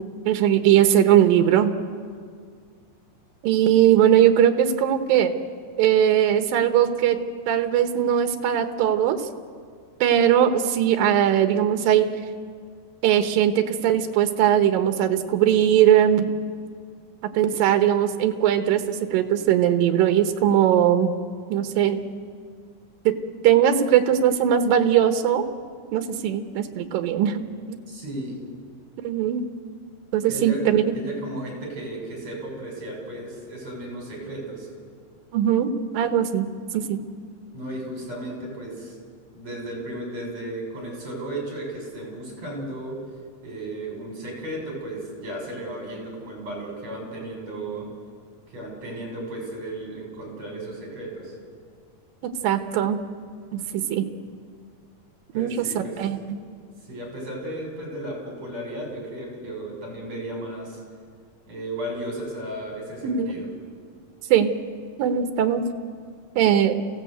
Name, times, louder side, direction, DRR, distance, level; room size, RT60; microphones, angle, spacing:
voice 1, 0.3-1.7 3.4-5.3 5.8-7.2 7.5-9.2 10.0-12.1 13.0-16.3 17.3-21.1 21.5-22.0 23.1-23.2 23.4-25.5 25.9-27.4 27.7-27.8 29.0-29.5 30.1-30.8 35.3-36.5 36.7-37.0 52.2-53.0 53.5-54.1 55.4-56.4 63.0-63.3 64.3-64.5 65.0-65.6 66.4-66.8, right 10 dB, 75° right, 7 dB, 2.9 m, -20 dB
voice 2, 27.9-28.4 30.2-30.6 30.9-34.7 37.5-39.0 39.3-43.0 43.4-47.9 48.5-51.3 55.3-56.0 56.9-60.8 61.5-63.5, right 1 dB, 45° right, 0 dB, 7.2 m, -34 dB
29.5 x 16.5 x 8.0 m, 2.1 s
omnidirectional pair, 4.2 m